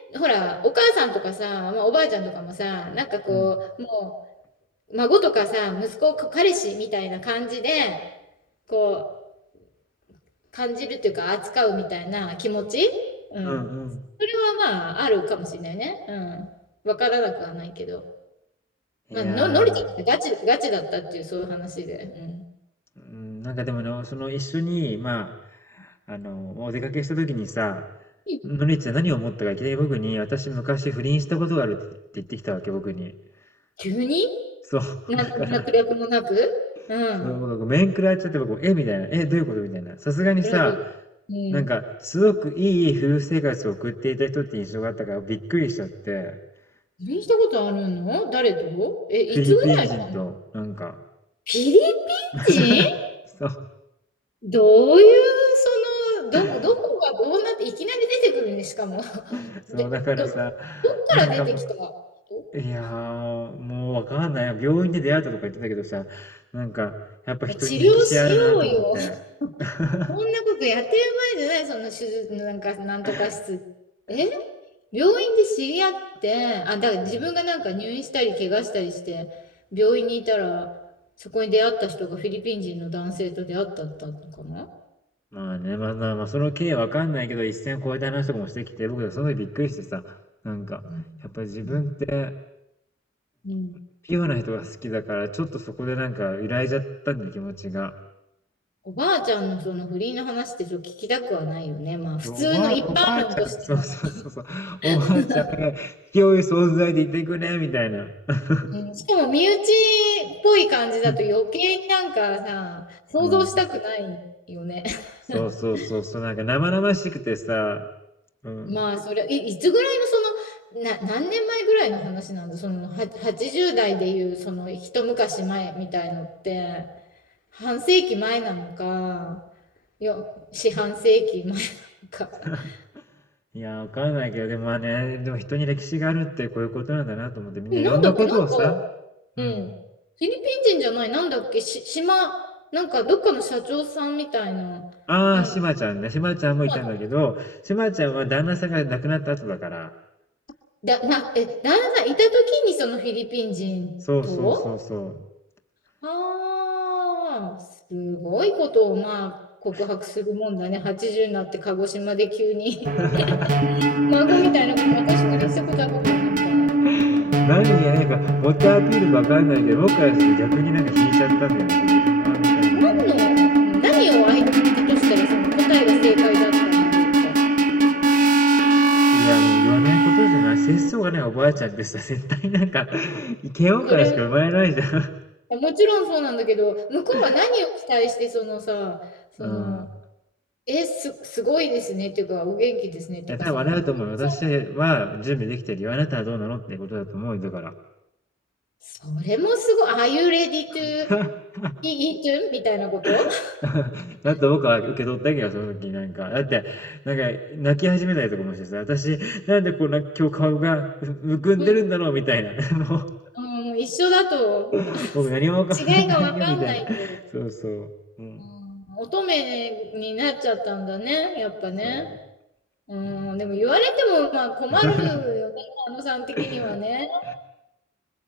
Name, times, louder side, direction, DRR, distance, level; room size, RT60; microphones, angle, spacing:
voice 1, 0.1-4.1 4.9-8.0 8.7-9.0 10.5-13.0 13.3-13.7 14.2-16.5 16.8-18.0 19.1-22.4 28.3-28.4 33.8-34.3 35.1-36.6 36.9-37.3 40.4-40.8 41.3-41.7 47.0-49.9 51.5-53.0 54.4-59.3 59.7-60.4 60.8-61.9 62.3-62.4 67.6-69.1 69.4-69.5 70.1-73.6 74.1-74.4 74.9-79.3 79.7-80.7 81.3-84.7 90.8-91.3 91.6-91.9 93.4-93.8 98.8-103.8 104.1-104.2 104.8-105.4 108.7-112.8 113.1-114.2 114.5-115.4 115.7-115.9 118.7-126.9 127.5-129.4 130.0-130.2 130.5-131.7 132.1-132.3 132.5-132.6 137.7-138.8 139.4-139.8 140.2-142.4 142.7-144.8 145.3-145.5 146.7-146.8 150.8-153.9 154.3-154.6 156.0-157.6 157.9-159.3 159.6-162.9 163.1-163.3 163.8-166.7 172.7-174.5 174.7-177.4 183.9-184.2 185.5-189.0 189.4-189.9 190.7-193.8 194.2-194.4 199.0-201.1 201.8-203.5 211.6-211.7 213.4-215.1 215.8-217.2 218.4-222.1 222.9-227.2, left 1 dB, 45° left, 3 dB, 2.2 m, -22 dB
voice 2, 13.4-14.0 19.1-19.8 23.0-25.3 25.7-27.8 28.4-31.8 32.1-33.1 34.7-35.6 37.2-40.8 41.5-46.3 49.3-50.9 52.3-52.9 53.4-53.6 56.3-56.7 59.3-60.9 61.2-61.6 62.5-66.9 67.3-68.7 68.9-69.1 69.6-70.2 73.0-73.3 85.3-90.2 90.4-90.8 91.2-92.3 94.1-97.9 102.2-103.2 103.7-108.7 111.0-111.1 113.2-113.5 115.3-117.9 118.4-118.8 132.4-132.7 133.5-138.8 139.4-139.6 145.1-149.9 154.1-155.1 159.7-159.9 163.0-163.5 164.3-164.5 165.3-165.5 166.8-173.0 178.1-178.2 179.1-185.1 187.1-187.3 189.4-189.9 193.3-197.7 201.0-201.7 203.0-203.3 203.6-213.0 214.7-217.9 218.2-218.4 221.8-222.1 223.0-223.3 224.7-225.1 226.4-226.7 227.2-227.3, equal, 15° left, 3 dB, 1.6 m, -24 dB
sound 1, 162.8-180.9, right 2 dB, 45° right, 1.0 m, -18 dB
26.5 x 23.0 x 8.7 m, 0.86 s
head